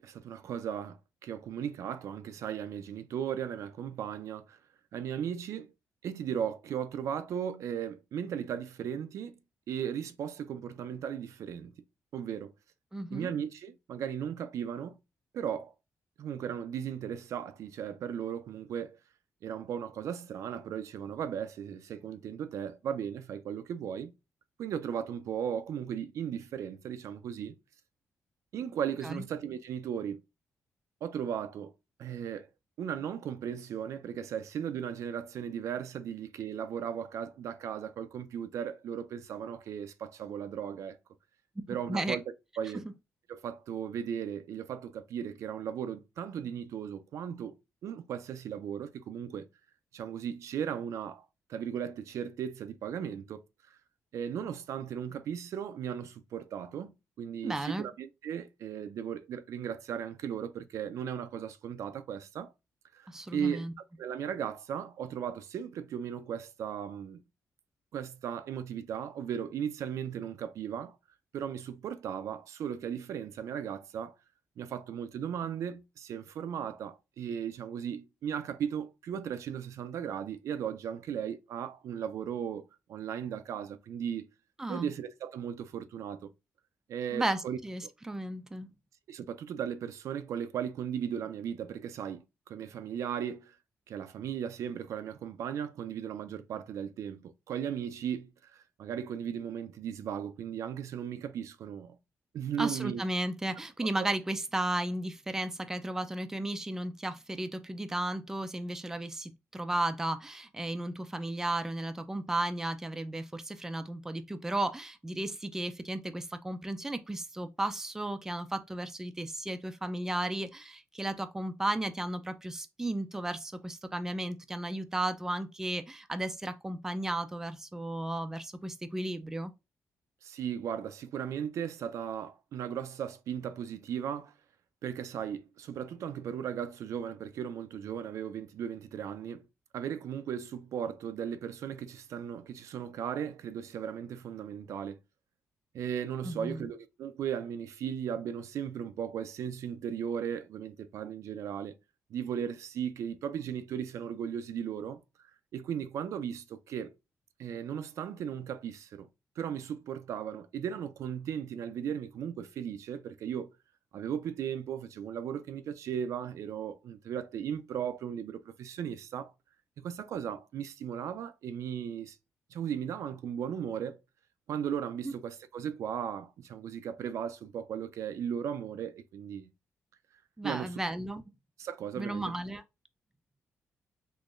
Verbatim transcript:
è stata una cosa che ho comunicato anche, sai, ai miei genitori, alla mia compagna, ai miei amici e ti dirò che ho trovato, ehm, mentalità differenti e risposte comportamentali differenti. Ovvero, i miei Mh-mh. amici magari non capivano, però comunque erano disinteressati, cioè per loro comunque era un po' una cosa strana, però dicevano: "Vabbè, se sei contento te, va bene, fai quello che vuoi". Quindi ho trovato un po' comunque di indifferenza, diciamo così. In quelli che sono Okay. stati i miei genitori ho trovato, ehm, una non comprensione, perché sai, essendo di una generazione diversa, dirgli che lavoravo a cas da casa col computer, loro pensavano che spacciavo la droga, ecco. Però una Eh. volta che poi gli ho fatto vedere e gli ho fatto capire che era un lavoro tanto dignitoso quanto un qualsiasi lavoro, che comunque, diciamo così, c'era una, tra virgolette, "certezza di pagamento", ehm, nonostante non capissero, mi hanno supportato. Quindi Bene. sicuramente, ehm, devo ri ringraziare anche loro perché non è una cosa scontata questa. E Assolutamente. anche nella mia ragazza ho trovato sempre più o meno questa mhmm, questa emotività, ovvero inizialmente non capiva, però mi supportava, solo che a differenza mia ragazza mi ha fatto molte domande, si è informata e, diciamo così, mi ha capito più a trecentosessanta gradi e ad oggi anche lei ha un lavoro online da casa, quindi credo di Ah. essere stato molto fortunato. Beh, Ehm, poi sì, ripeto sicuramente. sì, soprattutto dalle persone con le quali condivido la mia vita, perché sai, coi miei familiari, che è la famiglia sempre, con la mia compagna, condivido la maggior parte del tempo. Con gli amici magari condivido i momenti di svago, quindi anche se non mi capiscono, non mi Assolutamente. Quindi magari questa indifferenza che hai trovato nei tuoi amici non ti ha ferito più di tanto, se invece l'avessi trovata, ehm, in un tuo familiare o nella tua compagna ti avrebbe forse frenato un po' di più, però diresti che effettivamente questa comprensione e questo passo che hanno fatto verso di te sia i tuoi familiari che la tua compagna ti hanno proprio spinto verso questo cambiamento, ti hanno aiutato anche ad essere accompagnato verso verso questo equilibrio? Sì, guarda, sicuramente è stata una grossa spinta positiva, perché sai, soprattutto anche per un ragazzo giovane, perché io ero molto giovane, avevo ventidue, ventitré anni, avere comunque il supporto delle persone che ci stanno che ci sono care, credo sia veramente fondamentale. Ehm, non lo so, io Mh-mh. credo che comunque almeno i figli abbiano sempre un po' quel senso interiore, ovviamente parlo in generale, di voler sì che i propri genitori siano orgogliosi di loro e quindi quando ho visto che, ehm, nonostante non capissero, però mi supportavano ed erano contenti nel vedermi comunque felice, perché io avevo più tempo, facevo un lavoro che mi piaceva, ero, mhmm, tra virgolette "in proprio", un libero professionista e questa cosa mi stimolava e mi s diciamo così, mi dava anche un buon umore quando loro han Mh. visto queste cose qua, diciamo così, che ha prevalso un po' quello che è il loro amore e quindi mi hanno Beh, è supportato. bello. 'Sta cosa Meno ovviamente male.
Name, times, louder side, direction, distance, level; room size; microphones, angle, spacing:
voice 1, 0.0-4.6 4.9-5.7 6.0-9.4 9.7-11.7 12.1-12.5 13.1-15.0 15.3-15.7 16.2-19.0 19.4-24.1 24.6-27.6 28.5-30.2 31.0-31.7 32.0-32.5 32.8-41.0 41.7-42.2 42.6-42.8 43.3-47.6 47.8-49.5 49.9-51.2 51.5-53.4 54.1-56.9 57.2-62.5 62.9-63.7 64.0-67.2 67.9-71.0 71.3-74.2 74.6-82.6 82.9-84.3 84.7-86.3 86.9-87.6 89.1-93.6 93.9-102.0 102.3-103.0 130.2-134.3 134.8-139.4 139.7-145.0 145.7-151.7 152.1-155.0 155.5-156.9 157.4-159.1 159.4-163.5 163.9-169.3 169.8-172.2 172.5-174.0 174.5-179.5 180.4-180.8 181.6-182.3, right 8 dB, 75° right, 0.4 m, -36 dB
voice 2, 12.9-13.3 29.0-29.2 41.7-42.2 57.4-57.9 63.1-63.7 84.6-84.9 87.1-88.7 102.6-129.5 146.2-146.7 180.4-181.2 182.0-182.6, right 1 dB, 10° right, 0.4 m, -34 dB
3.8 x 2.9 x 2.4 m
cardioid pair, 130°, 5 cm